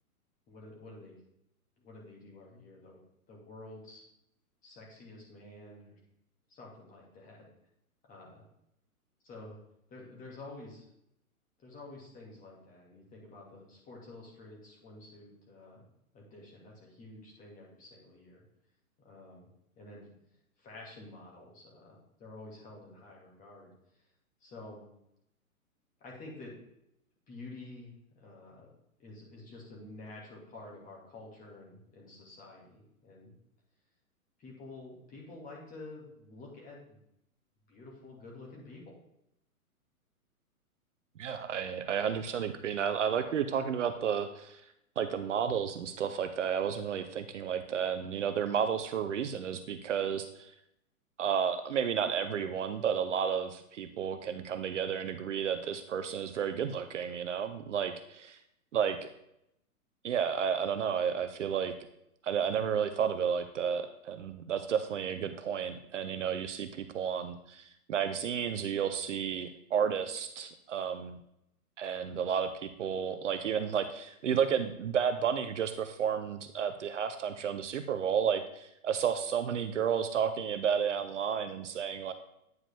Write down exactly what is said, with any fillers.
what do, what do they what do they do every year? The the world's sexiest man or something like that. Uh, so there there's always there's always things like that. And you think about the Sports Illustrated swimsuit uh, edition. That's a huge thing every single year. Um, and then fashion models, uh, they're always held in high regard. So I think that beauty uh, is is just a natural part of our culture and, and society. And people people like to look at beautiful, good-looking people. Yeah, I I one hundred percent agree, and I I like what you're talking about the like the models and stuff like that. I wasn't really thinking like that, and you know, they're models for a reason, is because uh, maybe not everyone, but a lot of people can come together and agree that this person is very good looking. You know, like like yeah, I, I don't know. I, I feel like I, I never really thought of it like that, and that's definitely a good point. And you know, you see people on magazines, or you'll see artists, um, and a lot of people like even like you look at Bad Bunny who just performed at the halftime show in the Super Bowl. Like I saw so many girls talking about it online and saying like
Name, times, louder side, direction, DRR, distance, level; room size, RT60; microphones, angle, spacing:
voice 1, 0.5-1.1 1.8-3.0 3.3-4.0 4.6-6.0 6.5-7.4 8.1-8.4 9.2-9.6 9.9-10.9 11.6-15.8 16.1-18.4 19.0-19.5 19.8-20.1 20.6-24.0 24.4-24.8 26.0-26.5 27.3-28.7 29.0-33.3 34.4-37.0 37.7-39.0, left 2 dB, 20° left, -2 dB, 2.0 m, -49 dB
voice 2, 41.2-44.6 45.0-50.5 51.2-58.4 58.7-59.0 60.0-61.7 62.2-71.2 71.8-82.1, right 7 dB, 55° right, 9 dB, 0.6 m, -32 dB
9.3 x 4.8 x 3.4 m, 0.80 s
figure-of-eight pair, 115°, 44 cm